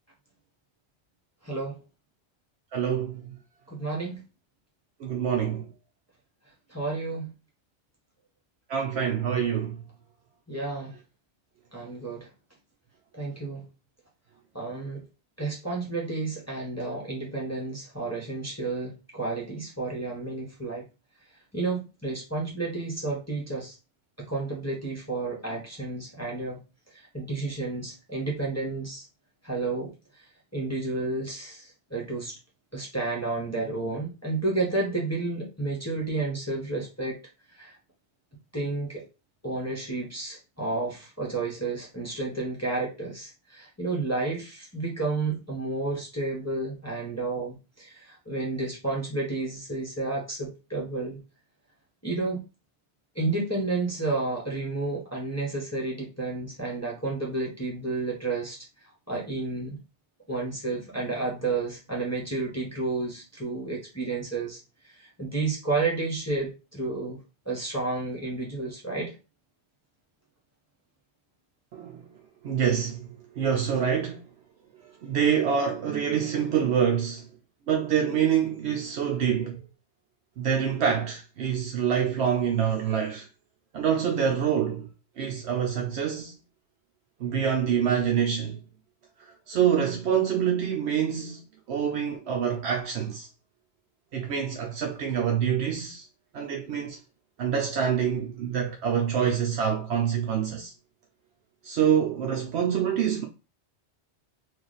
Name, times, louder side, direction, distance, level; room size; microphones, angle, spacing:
voice 1, 1.4-1.8 3.7-4.2 6.7-7.3 10.5-10.9 11.7-12.3 13.1-13.6 14.5-15.0 15.4-20.9 21.5-23.8 24.2-26.6 26.9-29.0 29.4-30.3 30.5-32.4 32.7-37.2 37.6-37.8 38.5-39.0 39.4-51.2 52.0-52.4 53.1-58.6 59.1-59.8 60.3-64.6 64.9-67.2 67.4-69.1, right 3 dB, 15° left, 1.0 m, -31 dB
voice 2, 2.7-3.3 5.0-5.7 8.7-9.8 71.7-72.0 72.4-73.1 73.4-74.2 75.0-77.3 77.7-79.6 80.4-83.3 83.7-84.9 85.2-86.4 87.2-88.6 89.5-91.4 91.7-93.3 94.1-96.0 96.3-97.0 97.4-100.7 101.6-103.2, right 8 dB, 70° right, 0.9 m, -26 dB
3.2 x 2.5 x 3.9 m
omnidirectional pair, 1.2 m